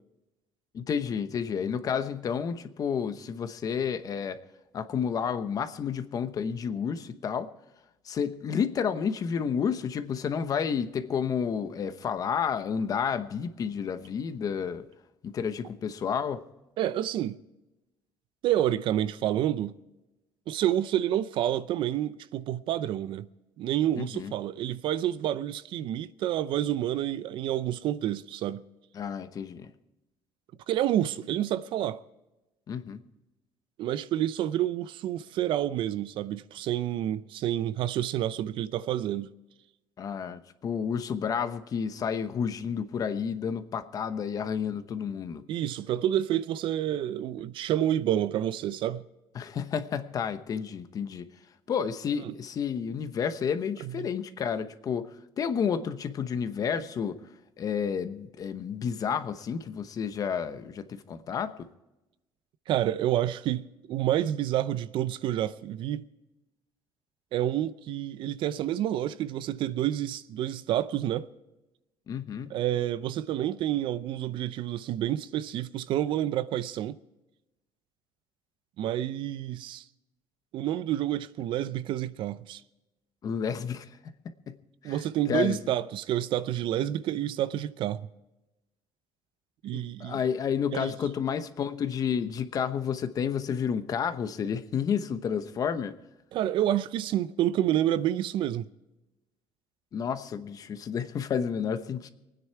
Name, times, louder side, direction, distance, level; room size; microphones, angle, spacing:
voice 1, 0.7-4.4 4.7-7.5 8.0-14.8 15.2-16.4 24.0-24.3 28.9-29.7 32.7-33.0 40.0-45.4 49.3-51.3 51.7-57.2 57.6-61.7 72.1-72.6 83.2-83.9 84.5-84.6 84.8-85.0 85.3-85.7 89.7-95.9 99.9-102.1, left 7 dB, 40° left, 1.0 m, -31 dB
voice 2, 16.8-17.4 18.4-19.8 20.5-23.3 23.6-28.6 30.7-32.0 33.8-39.3 45.5-49.0 52.3-52.4 53.8-54.1 62.7-66.0 67.3-71.3 72.5-77.0 78.8-79.8 80.5-82.6 84.8-88.1 89.6-90.2 90.7-90.9 96.3-98.7, right 12 dB, 65° right, 0.6 m, -29 dB
23.5 x 9.6 x 4.6 m
cardioid pair, 130°, 9 cm